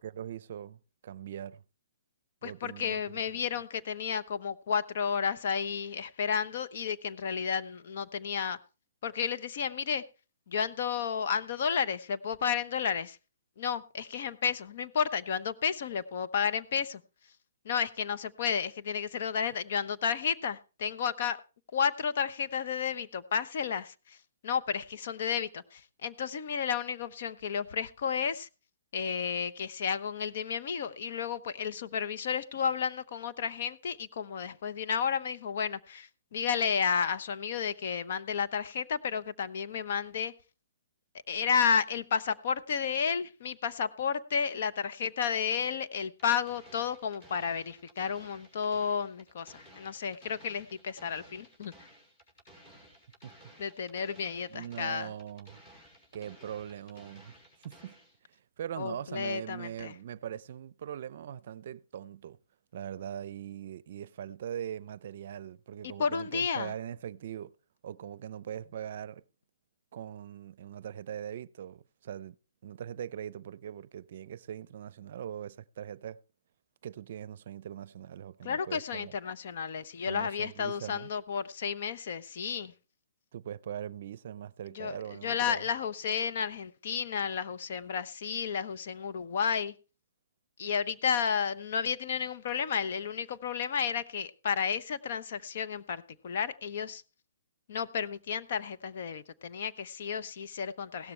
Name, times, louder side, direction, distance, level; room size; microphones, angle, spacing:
voice 1, 0.0-1.6 2.4-3.4 53.2-53.3 54.5-55.6 56.1-57.3 57.6-58.0 58.3-62.4 62.7-67.5 67.8-69.2 69.9-72.4 72.6-76.2 76.8-79.1 80.0-81.1 83.3-85.7, right 10 dB, 55° right, 0.6 m, -41 dB
voice 2, 2.4-8.6 9.0-10.0 10.5-13.2 13.6-17.0 17.6-21.4 21.7-24.2 24.4-28.5 28.9-40.3 41.3-51.7 53.6-55.1 58.8-59.9 65.8-66.7 78.4-82.7 84.7-85.0 85.2-89.7 90.6-97.0 97.7-101.1, left 7 dB, 55° left, 1.0 m, -32 dB
sound 1, 46.2-58.2, equal, 20° left, 5.6 m, -56 dB
16.0 x 12.5 x 3.3 m
hypercardioid pair, 150°, 0 cm